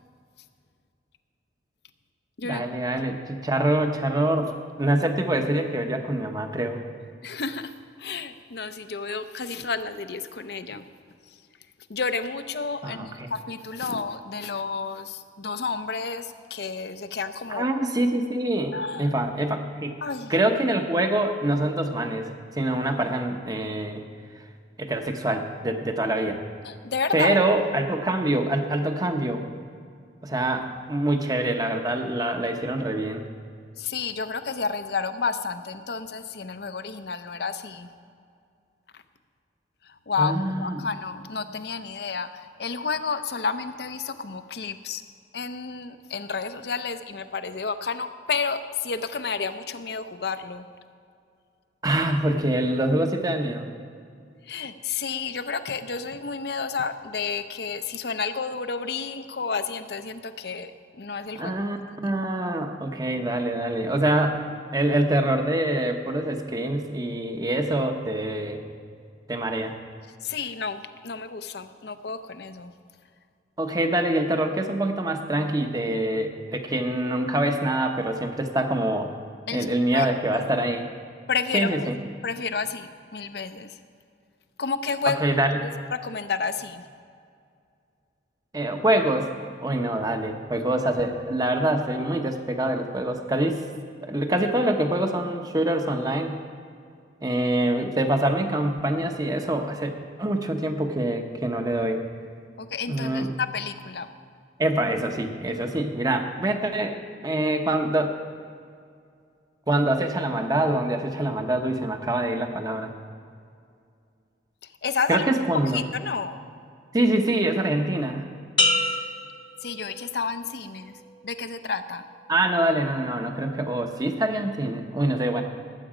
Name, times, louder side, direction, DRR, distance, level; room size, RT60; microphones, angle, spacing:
voice 1, 2.4-4.5 4.8-6.8 12.8-13.3 17.5-20.0 20.3-24.0 24.8-26.4 27.1-29.4 30.2-33.2 40.2-40.9 51.8-53.7 61.4-61.8 62.0-68.6 69.3-69.8 73.6-79.1 79.5-80.9 81.5-82.0 85.2-85.6 88.5-89.3 89.6-93.6 94.0-96.4 97.2-102.0 102.9-103.3 104.6-107.0 107.2-108.2 109.7-112.9 115.1-115.8 116.9-118.3 122.3-125.4, right 1 dB, 20° right, 5 dB, 0.9 m, -25 dB
voice 2, 7.2-7.7 8.0-10.8 11.9-17.7 18.7-19.1 20.0-20.3 26.6-27.4 33.8-37.9 40.1-45.0 45.3-50.6 54.5-61.5 62.0-62.1 70.2-72.7 79.5-79.7 79.9-80.4 81.3-81.9 82.2-83.8 84.6-85.2 85.9-86.8 102.6-104.1 114.8-115.2 115.6-116.4 119.6-120.9 121.2-122.0, left 5 dB, 60° left, 10 dB, 0.6 m, -30 dB
sound 1, 118.6-120.4 120.9-121.3, left 2 dB, 25° left, 0.8 m, -26 dB
19.0 x 8.4 x 5.0 m, 2.3 s
head